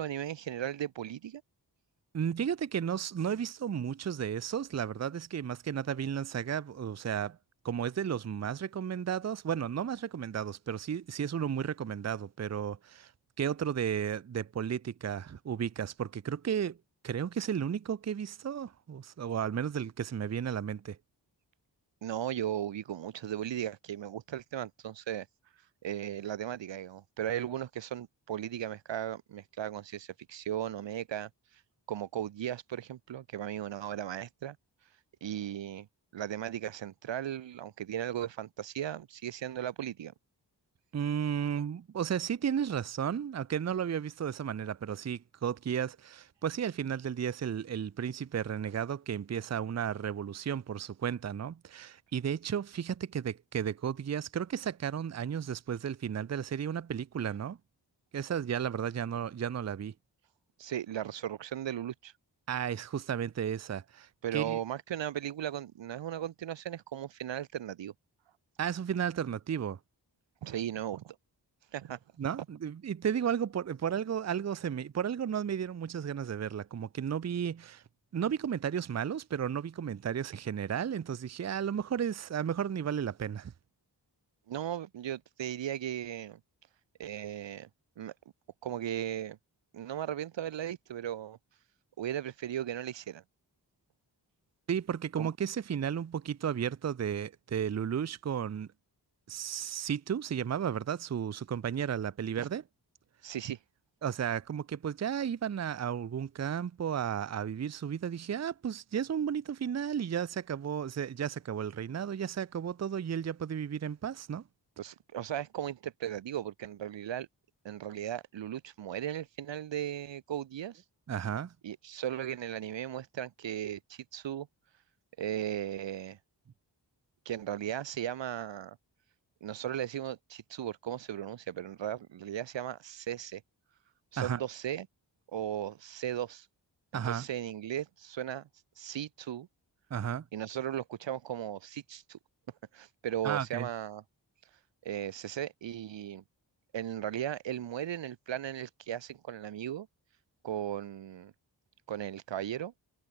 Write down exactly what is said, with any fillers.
anime en general de política? Fíjate que no, no he visto muchos de esos. La verdad es que más que nada Vinland Saga, o sea, como es de los más recomendados, bueno, no más recomendados, pero sí, sí es uno muy recomendado. Pero, ¿qué otro de, de política ubicas? Porque creo que, creo que es el único que he visto, o, o al menos del que se me viene a la mente. No, yo ubico muchos de políticas que me gusta el tema, entonces eh, la temática, digamos. Pero hay algunos que son política mezclada, mezclada con ciencia ficción o mecha, como Code Geass, por ejemplo, que para mí es una obra maestra. Y la temática central, aunque tiene algo de fantasía, sigue siendo la política. Mm, o sea, sí tienes razón, aunque no lo había visto de esa manera, pero sí, Code Geass, pues sí, al final del día es el, el príncipe renegado que empieza una revolución por su cuenta, ¿no? Y de hecho, fíjate que de, que de Code Geass creo que sacaron años después del final de la serie una película, ¿no? Esa ya, la verdad, ya no, ya no la vi. Sí, la resurrección de Lelouch. Ah, es justamente esa. Pero Que más que una película, con- no es una continuación, es como un final alternativo. Ah, es un final alternativo. Sí, no me gustó. ¿No? Y te digo algo, por, por algo, algo se me, por algo no me dieron muchas ganas de verla, como que no vi, no vi comentarios malos, pero no vi comentarios en general, entonces dije, "Ah, a lo mejor es, a lo mejor ni vale la pena." No, yo te diría que eh, me- como que no me arrepiento de haberla visto, pero hubiera preferido que no la hicieran. Sí, porque como Como- que ese final un poquito abierto de, de Lelouch con Situ, se llamaba, ¿verdad? Su, su compañera, la peliverde. Sí, sí. O sea, como que pues ya iban a, a algún campo a, a vivir su vida. Dije, ah, pues ya es un bonito final y ya se acabó, se- ya se acabó el reinado, ya se acabó todo y él ya puede vivir en paz, ¿no? Entonces, o sea, es como interpretativo, porque en realidad, en realidad Lelouch muere en el final de Code Geass, Ajá. y solo que en el anime muestran que Chitsu, eh, que en realidad se llama, nosotros le decimos Chitsu por cómo se pronuncia, pero en ra- en realidad se llama C C. Son Ajá. dos C o C dos. Entonces Ajá. en inglés suena C dos Ajá. y nosotros lo escuchamos como Sitsu, pero Ah, se ok. llama eh, C C, y en realidad él muere en el plan en el que hacen con el amigo, con, con el caballero,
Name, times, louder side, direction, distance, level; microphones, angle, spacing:
voice 1, 0.0-1.4 22.0-25.3 25.8-31.3 31.9-34.6 35.2-35.9 36.1-40.1 60.6-62.1 64.2-67.9 70.4-71.2 71.7-72.0 84.5-86.4 87.0-87.7 88.0-88.1 88.6-89.4 89.7-91.4 92.0-93.2 95.2-95.3 102.4-102.5 103.2-103.6 114.8-117.3 117.6-120.8 121.6-124.5 125.2-126.2 127.3-128.8 129.4-133.4 134.1-134.9 135.3-136.5 136.9-138.5 138.8-139.5 140.3-142.2 142.7-144.0 144.8-146.2 146.7-149.9 150.4-151.3 151.9-152.7, right 11 dB, 80° right, 0.7 m, -36 dB
voice 2, 2.1-7.4 7.6-13.1 13.4-16.8 17.0-21.0 40.9-57.6 58.1-59.9 62.5-64.1 64.3-64.6 68.6-69.8 72.2-77.8 78.1-83.5 94.7-98.7 99.3-102.6 104.0-114.4 121.1-121.5 134.2-134.4 136.9-137.2 139.9-140.3 143.2-143.7, right 8 dB, 40° right, 0.5 m, -33 dB
wide cardioid pair, 65°, 43 cm